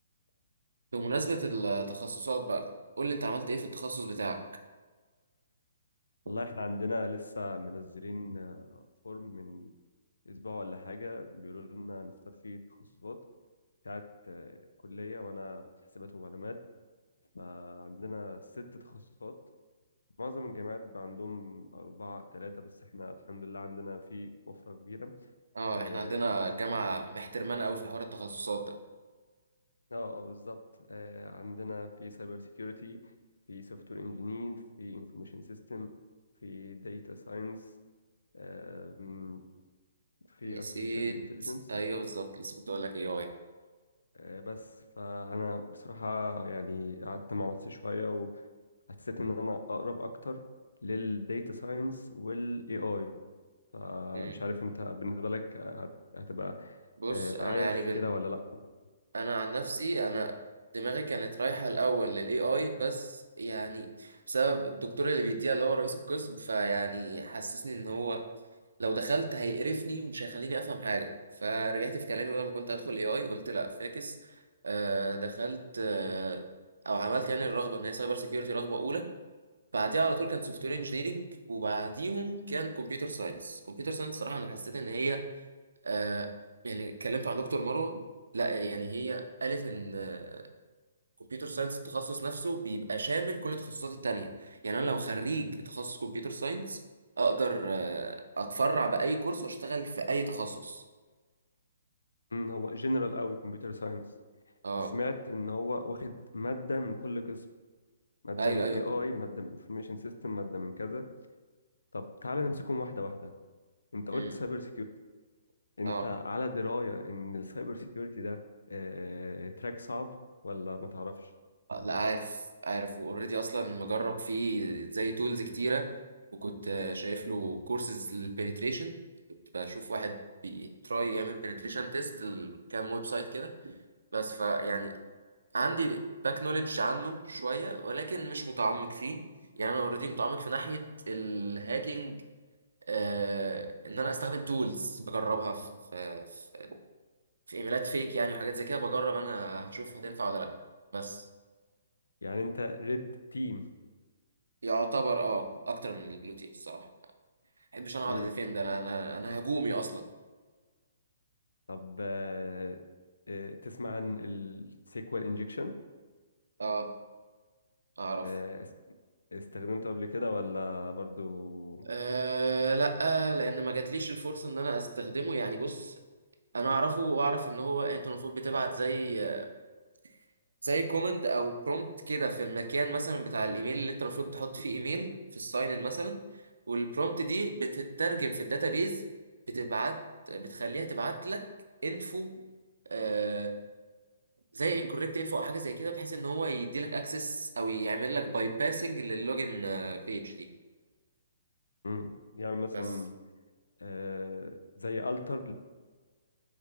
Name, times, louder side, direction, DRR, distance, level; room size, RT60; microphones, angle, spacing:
voice 1, 0.9-2.6 3.0-4.4 25.5-28.7 40.4-43.3 54.1-54.4 57.0-58.0 59.1-60.3 60.7-68.2 68.8-71.1 71.4-74.3 74.6-76.4 76.8-79.0 79.7-85.2 85.8-86.3 86.6-88.0 88.3-90.4 91.3-96.8 97.2-100.8 104.6-104.9 108.4-108.9 114.1-114.3 115.8-116.1 121.7-125.9 126.4-128.9 129.5-130.2 130.4-133.7 134.1-134.9 135.5-139.2 139.6-142.2 142.9-146.7 147.5-150.5 150.9-151.3 154.6-156.9 157.7-160.0 166.6-166.9 168.0-168.3 171.8-175.9 176.5-179.5 180.6-186.2 186.7-189.0 189.5-190.0 190.3-191.4 191.8-192.3 192.9-193.5 194.5-200.5 202.7-202.9, right 3 dB, 85° right, 6 dB, 0.5 m, -33 dB
voice 2, 6.3-9.7 10.3-12.1 12.4-12.6 13.0-13.1 13.8-14.6 14.8-15.7 15.9-16.6 17.3-19.3 20.2-25.1 25.7-26.4 29.9-30.6 30.9-33.0 33.5-35.9 36.4-37.6 38.3-39.4 40.4-41.6 44.1-44.7 45.0-48.3 49.0-50.4 50.8-53.2 53.7-55.9 56.1-56.8 57.1-58.4 102.3-104.0 104.9-107.4 108.2-111.0 111.9-113.3 113.9-114.8 115.8-118.4 118.7-120.1 120.4-121.3 152.2-153.7 158.0-158.3 161.7-162.8 163.3-165.7 168.2-168.7 169.3-171.9 201.8-203.1 203.8-205.5, left 2 dB, 90° left, 8 dB, 0.4 m, -37 dB
4.4 x 3.2 x 3.4 m, 1.4 s
hypercardioid pair, 140°, 0 cm